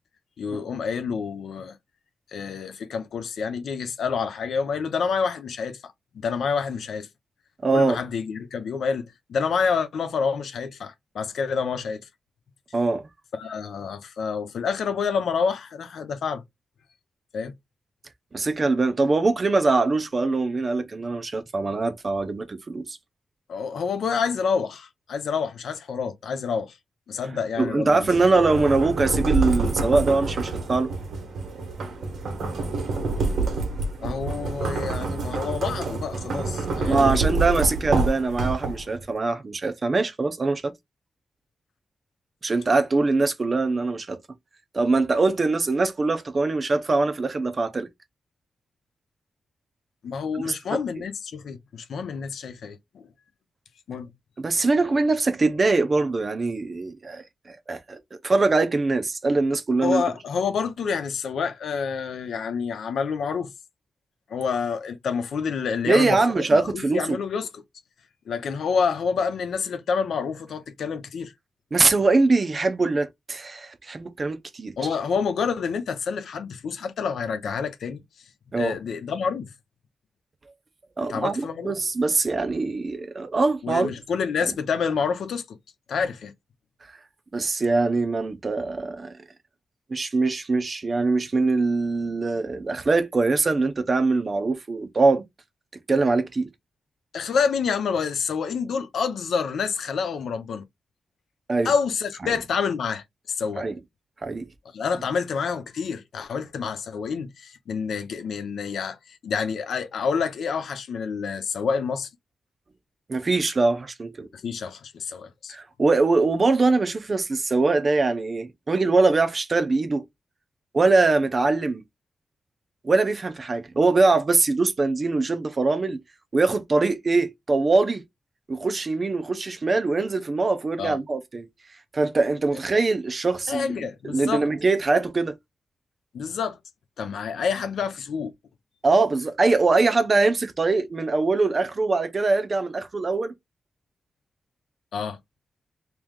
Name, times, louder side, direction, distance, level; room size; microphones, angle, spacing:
voice 1, 0.4-1.8 2.3-7.1 7.7-12.1 13.3-16.4 17.3-17.5 23.5-26.8 27.1-28.4 34.0-37.2 50.0-53.1 53.9-54.1 59.8-63.5 64.3-67.6 68.3-71.3 74.8-78.0 78.5-79.5 81.1-81.7 83.6-85.6 85.9-86.3 97.1-100.6 101.6-103.7 104.7-112.1 114.3-115.6 130.8-131.0 133.5-134.4 136.1-136.6 137.0-138.3 144.9-145.2, left 6 dB, 80° left, 0.8 m, -28 dB
voice 2, 7.6-8.0 12.7-13.1 18.3-23.0 27.6-30.9 36.9-40.7 42.4-44.2 44.7-47.9 50.3-50.8 54.4-60.0 65.9-67.2 71.7-74.7 78.5-78.8 81.0-83.9 87.3-89.2 89.9-95.2 95.9-96.5 101.5-101.7 103.6-103.7 104.2-104.5 113.1-114.3 115.5-120.0 120.7-121.8 122.8-126.0 126.3-128.0 128.5-131.5 131.9-133.7 134.0-135.4 138.8-143.3, right 3 dB, 30° right, 0.6 m, -22 dB
sound 1, 28.0-39.0, right 3 dB, 80° right, 1.3 m, -27 dB
3.2 x 3.0 x 3.6 m
wide cardioid pair, 165°, 0 cm